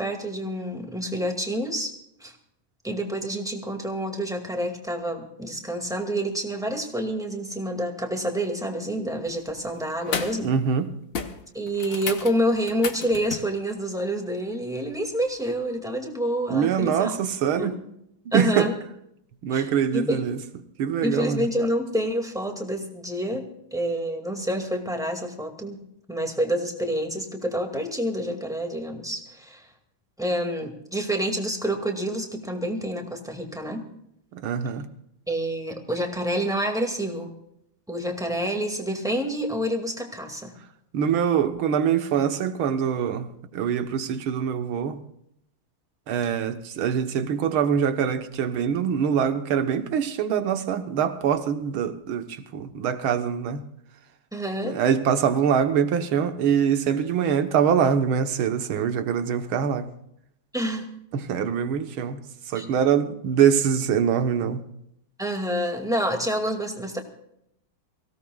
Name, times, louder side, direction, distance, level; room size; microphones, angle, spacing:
voice 1, 0.0-1.9 2.2-2.3 2.8-10.5 11.5-17.2 17.5-17.7 18.3-18.8 19.5-20.3 21.0-25.8 26.1-29.7 30.2-33.8 35.3-37.3 37.9-40.5 54.3-54.8 60.5-60.9 62.5-62.7 65.2-67.0, equal, ahead, 1.9 m, -28 dB
sound 1, 9.3-9.6 10.0-10.5 10.7-10.9 11.1-13.5 15.5-15.6, left 6 dB, 50° left, 1.3 m, -33 dB
voice 2, 10.4-10.9 16.5-17.8 18.3-18.7 19.4-20.4 20.8-21.5 34.4-34.9 40.9-45.0 46.1-53.6 54.6-59.9 61.1-62.2 62.5-64.6, right 8 dB, 80° right, 2.0 m, -24 dB
24.0 x 17.0 x 2.3 m
omnidirectional pair, 2.3 m